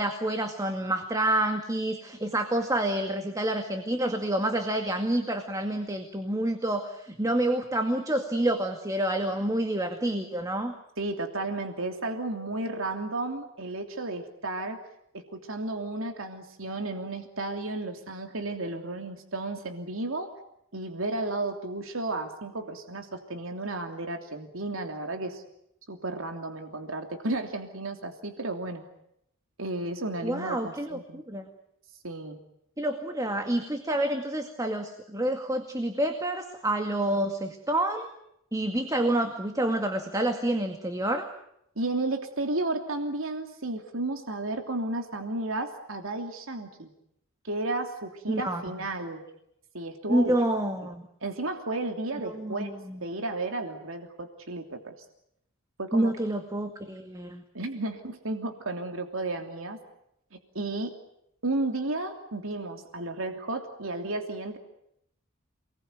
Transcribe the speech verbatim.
afuera son más tranquis, esa cosa del recital argentino, yo te digo, más allá de que a mí personalmente el tumulto no me gusta mucho, sí lo considero algo muy divertido, ¿no? Sí, totalmente, es algo muy random el hecho de estar escuchando una canción en un estadio en Los Ángeles de los Rolling Stones en vivo y ver al lado tuyo a cinco personas sosteniendo una bandera argentina. La verdad que es súper random encontrarte con argentinos así, pero bueno, eh, es una linda ¡Wow! ¡Qué ocasión. locura! Sí. ¡Qué locura! Y fuiste a ver entonces a los Red Hot Chili Peppers, a los Stone, y ¿viste alguno, tuviste algún otro recital así en el exterior? Y en el exterior también, sí, fuimos a ver con unas amigas a Daddy Yankee, que era su gira No, final. Sí, estuvo buenísimo. no, Encima fue el día después no, de ir a ver a los Red Hot Chili Peppers. Fue como no te lo puedo creer. fuimos con un grupo de amigas y un día vimos a los Red Hot y al día siguiente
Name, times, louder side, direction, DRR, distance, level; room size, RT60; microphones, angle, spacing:
voice 1, 0.0-10.7 30.2-31.5 32.8-38.1 38.5-41.3 48.3-48.6 50.1-51.0 52.1-53.0 55.9-57.4, right 1 dB, 15° right, 5 dB, 2.1 m, -28 dB
voice 2, 11.0-14.8 15.1-20.3 20.7-25.4 25.9-28.8 29.6-31.2 32.0-32.4 41.8-46.9 47.4-49.2 49.7-50.4 51.2-52.7 53.0-54.9 55.8-56.1 57.5-59.8 60.5-60.9 61.4-64.6, right 2 dB, 80° right, 4 dB, 3.1 m, -33 dB
28.5 x 20.5 x 9.4 m, 0.77 s
head